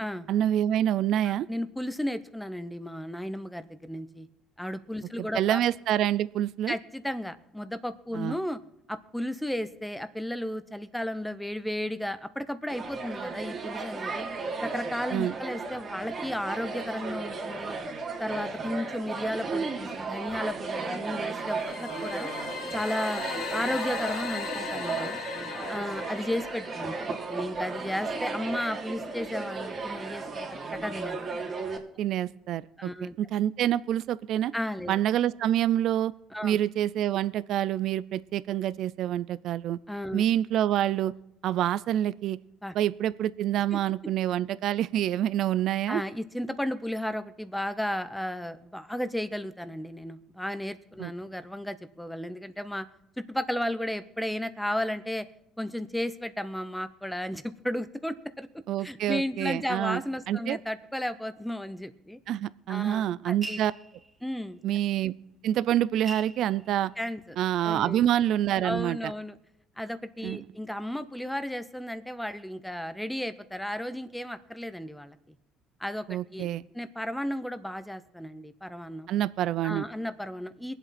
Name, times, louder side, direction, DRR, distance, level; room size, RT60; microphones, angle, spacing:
voice 1, 0.3-1.5 5.3-6.7 8.1-8.4 15.1-15.3 32.0-32.9 33.2-34.5 34.9-36.1 36.4-39.8 40.1-41.1 41.4-42.4 42.7-46.0 51.0-51.1 58.7-60.0 60.3-60.6 62.3-63.7 64.6-65.1 65.4-66.9 67.4-69.1 70.2-70.4 76.1-76.6 79.1-79.8, right 11 dB, 65° right, 17 dB, 0.4 m, -27 dB
voice 2, 1.2-4.3 4.6-5.6 6.7-8.6 8.9-14.3 14.6-17.8 18.2-22.3 22.7-23.2 23.5-25.2 25.7-30.5 30.8-31.2 31.4-31.5 32.8-33.2 34.5-35.0 36.3-36.6 39.9-40.2 42.6-42.8 43.7-43.8 45.9-52.9 53.2-55.3 55.6-58.5 58.8-62.2 62.7-63.6 64.2-64.6 67.0-67.4 67.6-68.0 68.6-69.4 69.8-75.2 75.8-76.1 76.3-76.5 76.7-79.1 79.6-80.7, left 1 dB, 5° left, 12 dB, 0.8 m, -34 dB
sound 1, 12.7-31.8, right 4 dB, 45° right, 2.7 m, -35 dB
sound 2, 21.3-27.3, left 6 dB, 75° left, 2.7 m, -37 dB
sound 3, 63.4-64.4 65.5-65.6 65.8-67.5 67.9-68.6, right 2 dB, 20° right, 1.7 m, -42 dB
22.5 x 8.1 x 4.2 m, 0.83 s
cardioid pair, 105°, 0 cm